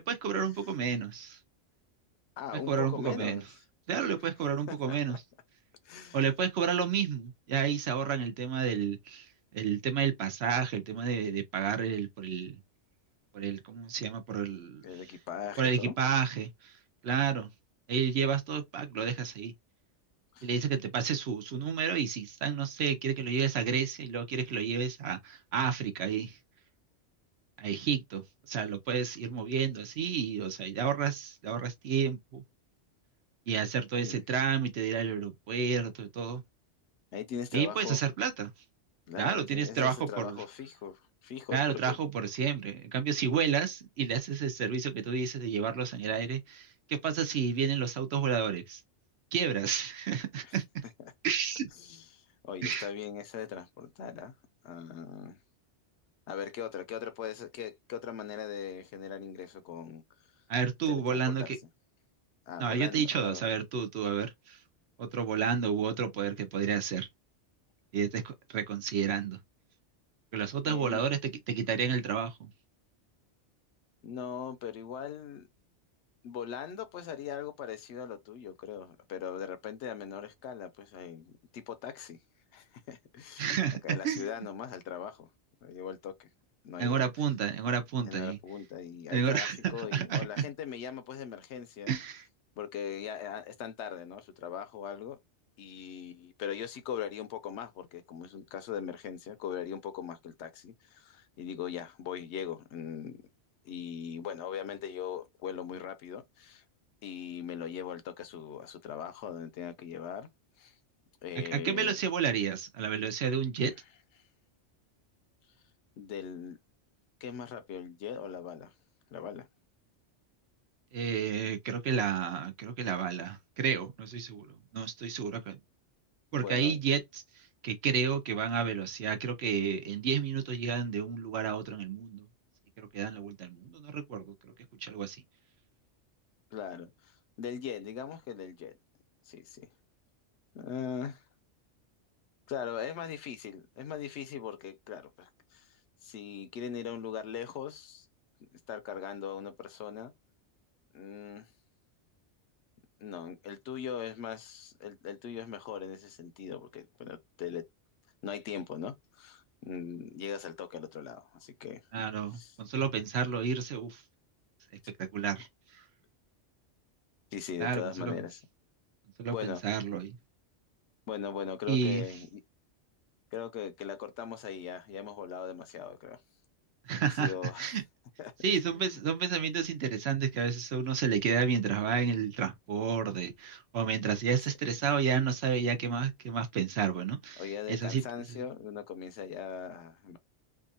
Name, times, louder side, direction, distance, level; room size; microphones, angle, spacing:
voice 1, 0.0-1.4 2.7-3.4 3.9-5.2 6.1-12.6 13.3-14.8 15.6-16.7 17.0-17.5 17.9-19.5 20.4-26.4 27.6-32.4 33.5-36.4 37.5-38.5 39.2-40.4 41.5-48.8 49.3-50.6 51.2-51.7 52.6-52.9 60.5-61.6 62.6-64.6 65.0-67.1 67.9-69.4 70.3-72.4 83.4-84.3 86.8-88.4 89.1-90.3 91.9-92.2 111.5-113.7 120.9-125.6 126.3-127.2 127.6-132.3 132.8-134.3 134.8-135.2 161.9-164.0 165.0-165.5 167.6-168.2 169.2-170.2 171.7-172.0 176.9-177.8 178.4-188.0, right 7 dB, 65° right, 0.8 m, -31 dB
voice 2, 2.4-3.4 4.7-5.2 5.8-6.3 14.8-15.9 20.3-20.5 33.9-34.2 37.1-38.0 39.1-42.0 50.4-50.5 51.8-54.3 54.6-55.4 56.3-60.0 60.9-61.5 62.5-63.4 70.7-71.1 74.0-75.5 76.2-82.2 82.5-85.3 85.6-86.3 86.6-87.0 88.0-92.0 92.6-95.2 95.6-103.2 103.6-106.6 107.0-110.3 110.6-110.7 111.2-112.0 116.0-116.6 117.2-118.7 119.1-119.5 126.3-126.8 136.5-138.7 139.3-139.7 140.5-141.2 142.5-145.7 146.0-148.1 148.7-150.1 150.9-151.5 153.0-157.6 158.2-161.8 162.3-162.5 167.3-168.4 169.3-169.6 171.1-172.4 173.3-176.2 177.2-177.7 178.2-179.0 184.4-184.5 187.4-190.2, left 8 dB, 75° left, 0.9 m, -40 dB
2.7 x 2.4 x 2.6 m
omnidirectional pair, 1.2 m